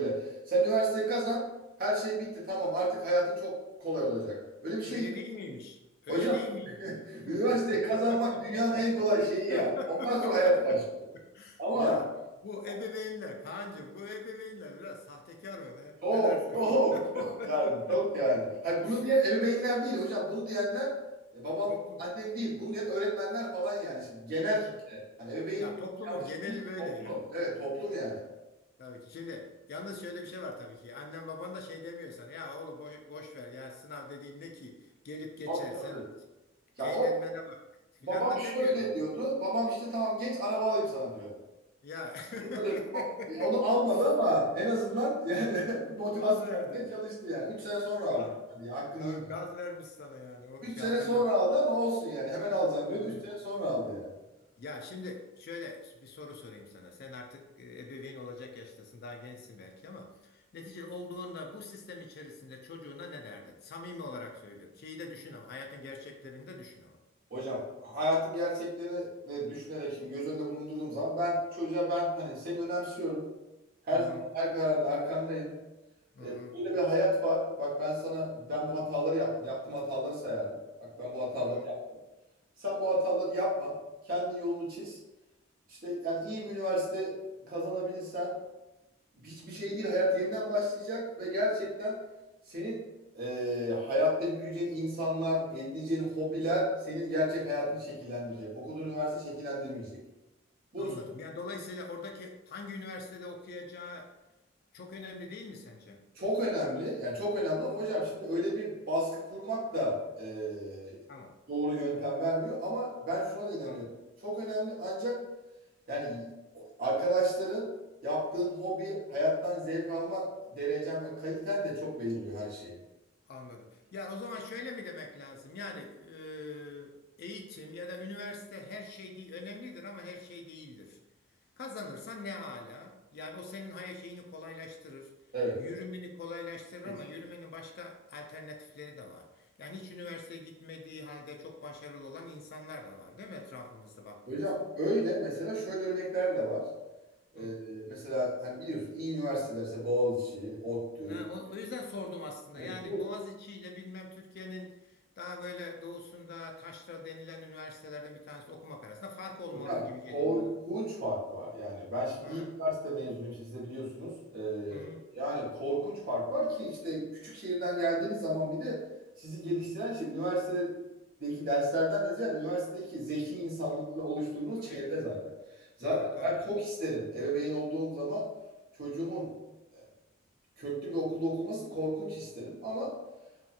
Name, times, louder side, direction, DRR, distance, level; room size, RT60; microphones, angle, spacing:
voice 1, 0.0-1.4 1.8-3.5 3.8-4.4 4.6-5.0 6.1-6.4 6.8-9.7 10.0-10.8 11.6-12.0 16.0-20.9 21.3-21.7 22.0-25.7 26.1-26.2 26.5-28.2 35.5-36.0 36.8-37.1 38.0-41.4 42.4-43.0 43.3-46.3 46.7-46.8 47.2-48.3 48.6-49.2 50.6-54.1 67.3-73.3 73.8-74.1 74.3-75.6 76.2-80.5 80.8-81.7 82.6-83.8 84.1-85.0 85.8-87.1 87.5-88.3 89.2-92.0 92.5-92.8 93.1-100.0 100.7-100.9 106.2-111.0 111.5-113.8 114.2-115.2 115.9-116.3 116.5-117.7 118.0-122.8 135.3-135.6 144.3-146.6 147.3-151.2 152.6-153.0 159.7-159.8 160.1-164.9 165.1-168.8 169.2-170.7 171.2-175.2 175.8-178.3 178.8-179.3 179.7-179.8 180.6-182.9, equal, 50° right, -6 dB, 0.9 m, -31 dB
voice 2, 4.9-6.8 7.3-10.8 11.1-12.1 12.4-16.6 16.9-18.0 18.8-19.0 21.7-22.0 24.5-24.8 25.6-27.2 28.8-36.1 36.8-37.5 38.0-38.7 41.8-43.5 46.1-46.8 48.1-48.4 49.0-51.2 53.0-53.2 54.6-67.0 73.9-74.2 76.1-76.5 81.4-81.7 100.8-104.1 104.7-106.0 111.1-111.3 113.6-113.9 123.3-131.0 131.6-135.1 135.5-144.4 147.3-147.5 151.1-160.4 162.2-162.5 164.7-165.0 173.6-173.8 174.6-174.8 175.8-176.4, left 3 dB, 50° left, 3 dB, 0.4 m, -43 dB
2.8 x 2.2 x 2.4 m, 1.0 s
head